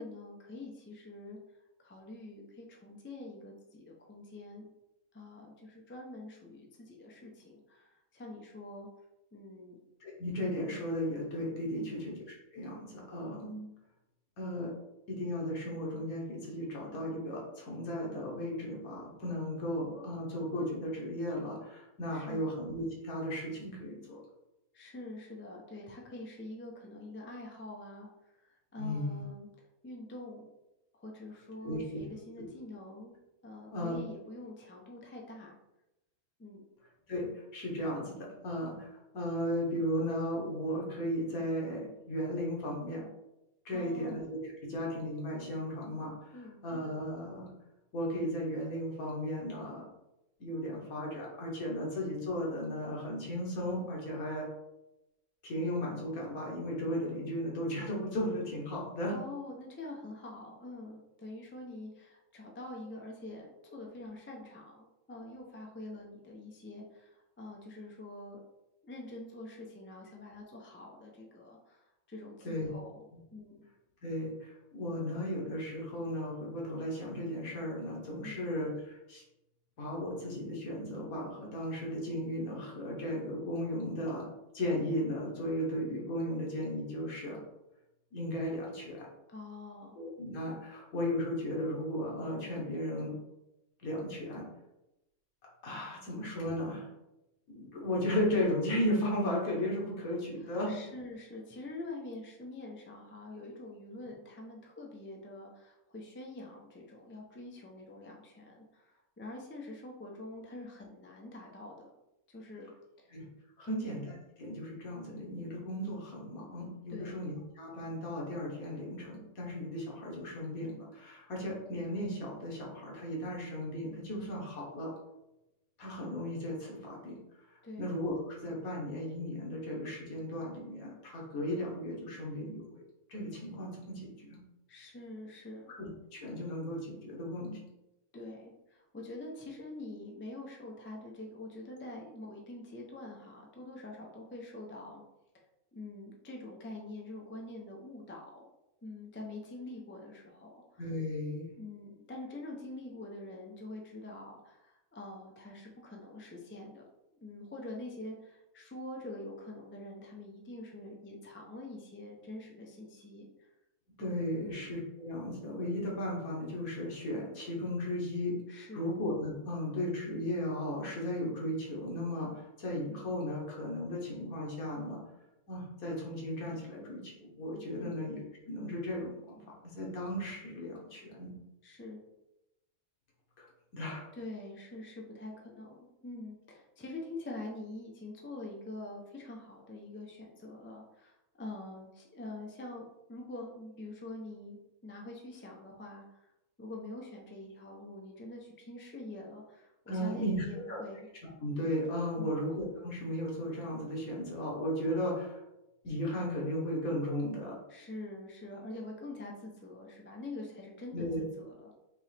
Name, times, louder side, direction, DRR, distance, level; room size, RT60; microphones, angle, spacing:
voice 1, 0.0-1.4 1.8-4.7 5.1-8.9 9.3-9.8 11.8-12.1 22.1-22.6 24.7-29.5 29.8-30.5 30.9-33.1 33.4-35.6 36.4-36.7 43.7-44.3 46.3-46.6 59.1-68.4 68.8-73.1 73.3-73.6 78.2-78.5 89.3-90.0 100.4-111.9 112.3-112.7 113.0-113.1 113.7-113.9 116.9-117.2 127.6-127.9 134.7-135.7 138.1-145.0 145.3-145.4 145.7-148.5 148.8-150.9 151.6-156.8 157.2-163.5 164.4-164.7 168.5-168.9 177.8-178.0 181.6-182.0 184.1-194.6 194.8-196.2 196.6-201.1 202.2-202.5 207.7-211.7, left 2 dB, 20° left, -1 dB, 0.3 m, -45 dB
voice 2, 10.0-13.7 14.4-14.8 15.1-24.2 28.8-29.2 31.6-32.0 33.7-34.0 37.1-43.1 43.6-47.5 47.9-49.9 50.4-54.5 55.4-59.2 72.4-72.7 73.1-73.2 74.0-79.2 79.8-84.3 84.5-87.4 88.1-89.1 89.9-93.2 93.8-94.5 95.6-96.9 97.5-100.8 113.1-113.3 113.6-125.0 125.8-127.2 127.5-132.8 133.1-134.4 135.7-137.6 150.8-151.5 164.0-175.0 175.5-178.2 178.4-181.4 183.4-183.5 183.7-184.1 199.9-200.8 201.2-205.4 205.8-207.6 210.9-211.2, equal, 75° left, -2 dB, 1.6 m, -35 dB
5.2 x 3.0 x 3.3 m, 0.92 s
omnidirectional pair, 1.5 m